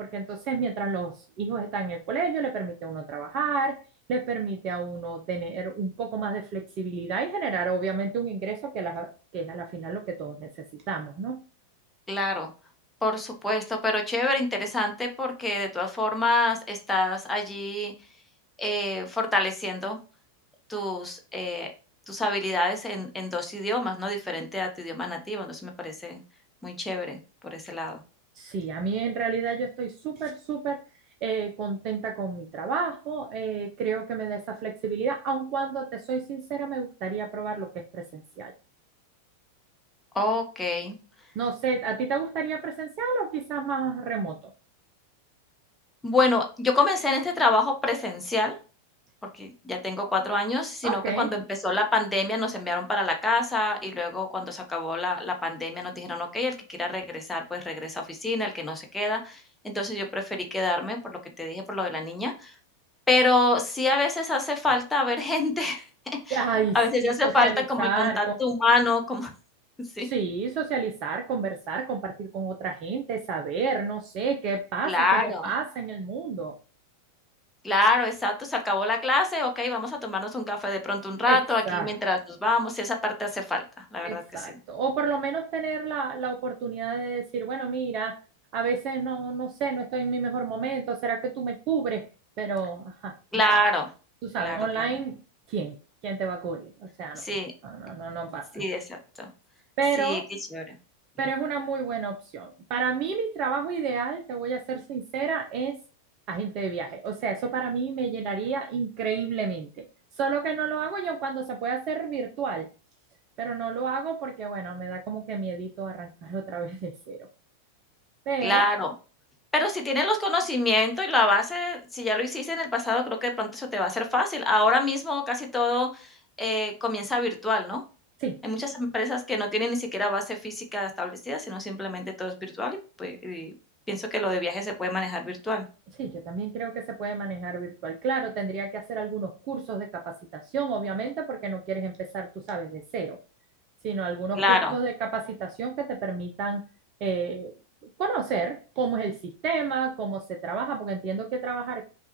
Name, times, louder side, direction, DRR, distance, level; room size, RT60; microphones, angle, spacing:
voice 1, 0.0-3.8 4.1-11.4 28.4-30.8 31.2-38.5 41.3-44.4 50.8-51.3 66.3-68.4 70.0-76.5 81.3-81.4 81.6-81.9 84.0-88.2 88.5-92.0 92.4-93.2 94.2-95.2 95.5-95.8 96.0-97.2 97.6-98.5 99.8-100.3 101.2-105.8 106.3-109.8 110.2-112.7 113.4-117.2 118.3-118.7 128.2-128.4 136.0-143.2 143.8-146.6 147.0-147.5 148.0-151.8, right 5 dB, 40° right, 3 dB, 0.6 m, -30 dB
voice 2, 12.1-12.5 13.0-17.9 18.6-20.0 20.7-21.7 22.1-26.2 26.6-27.2 27.5-28.0 40.1-41.0 46.0-48.6 49.4-62.5 63.1-65.8 66.3-66.4 66.7-69.3 69.8-70.1 74.8-75.5 77.6-84.6 93.3-93.9 94.4-94.9 97.1-97.5 98.5-99.3 100.0-100.2 100.5-100.6 118.4-118.9 119.5-127.8 128.4-133.5 133.9-135.6 144.4-144.7, left 2 dB, 10° left, 1 dB, 0.9 m, -27 dB
5.5 x 2.4 x 2.9 m, 0.34 s
figure-of-eight pair, 90°, 0 cm